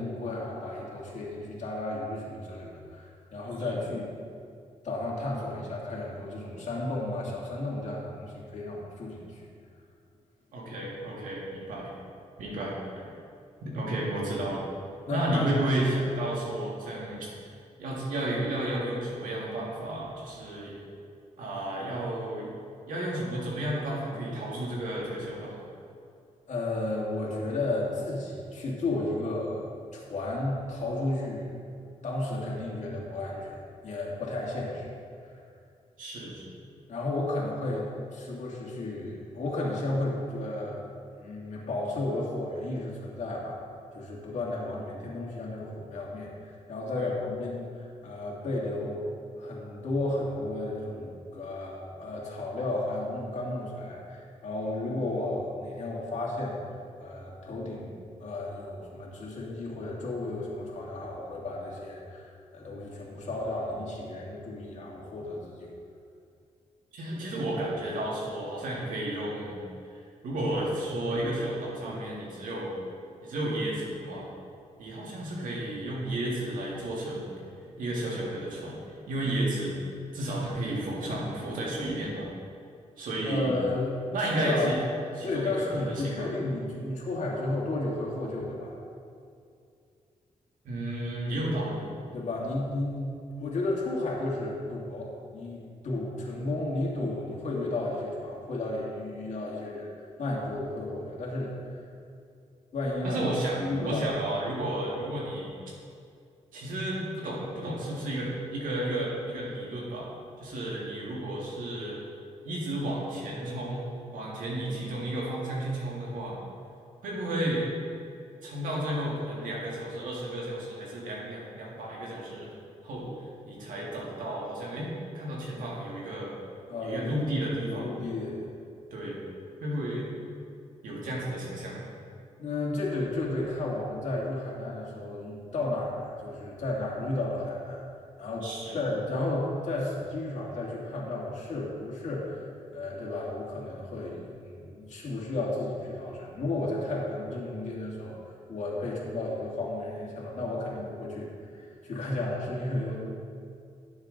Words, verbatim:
木棍啊，把一头缺进去扎扎鱼什么之类的，然后再去岛上探索一下，看有没有这种山洞啊、小山洞这样的东西可以让我住进去。OK OK， 明白明白。OK， 我知道了。那你会不会想到说，这要要有要要用什么样的办法，就是啊、呃、要要用什么怎么样的办法可以逃出这个这个小岛？呃，我觉得自己去坐一个船逃出去，当时肯定觉得不安全，也不太现实。是。然后我可能会时不时去，我可能先会这个嗯保持我的火源意识存在吧，就是不断的往里面添东西，让这个火不要灭，然后再在旁边呃备留很多很多的这种个呃草料，还有木干木材，然后如果哪天我发现呃头顶呃有什么直升机或者周围有什么船的话，我会把这些呃东西全部烧掉，引起别人注意，然后获得自救。其实，其实我感觉到说，好像你可以用，如果说一个小岛上面你只有你只有椰子的话，你好像是可以用椰子来做成一个小小的船，因为椰子至少它可以浮上浮在水面嘛，所以、呃、那应该也是其中一个可能性。你你出海之后多久会获救的吧？嗯，也有道理，对吧？你你，我觉得出海就是赌博，你赌成功，你赌你会遇到一些船，会到遇遇到一些人，那你就会获救。但是万一……但是我想，我想啊，如果如果你其实不懂不懂是不是一个一个一个一个理论吧？就是你如果是一直往前冲，往前以其中一个方向去冲的话，会不会冲到最后可能两个小时、二十个小时，还是两两两百个小时后，你才找到好像哎看到前方有一个、呃、有一个陆地的地方？对，会不会有这样子的想象？嗯，这个就得看我们在遇海难的时候到哪儿，就是在哪儿遇到的海难，然后再然后在死机场再去判断是不是呃对吧？我可能会嗯是不是要自己去逃生？如果我在太平洋正中间的时候，我被冲到一个荒无人烟的地方，那我肯定不会去去干这样的事情。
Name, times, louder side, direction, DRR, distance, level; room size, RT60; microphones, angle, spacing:
voice 1, 0.0-4.0 4.8-9.4 15.1-15.5 26.5-29.6 29.9-31.5 32.0-34.9 36.9-40.8 41.2-43.6 43.9-49.1 49.4-56.6 57.0-65.7 83.3-83.9 84.2-84.8 85.2-88.7 92.1-93.1 93.4-99.9 100.2-101.8 102.7-103.2 103.6-104.1 126.7-127.1 127.6-128.5 132.4-137.8 138.2-153.0, left 2 dB, 60° left, -4 dB, 2.3 m, -33 dB
voice 2, 10.5-11.9 12.4-12.8 13.0-13.2 13.6-14.6 15.1-17.3 17.8-20.8 21.4-22.5 22.9-25.6 36.0-36.4 47.0-47.1 66.9-69.6 70.2-72.7 73.2-74.3 74.8-77.4 77.8-78.8 79.1-79.8 80.1-82.3 83.0-83.5 84.1-84.9 85.2-86.3 90.7-91.9 103.0-105.6 106.5-110.1 110.4-112.0 112.4-113.9 114.1-116.4 117.0-117.7 118.4-122.5 122.8-123.1 123.5-124.9 125.1-126.3 126.8-127.9 128.9-129.2 129.6-130.1 130.8-131.9 138.4-138.8, right 1 dB, 90° right, -4 dB, 1.9 m, -32 dB
10.5 x 7.2 x 3.9 m, 2.4 s
cardioid pair, 80°, 13 cm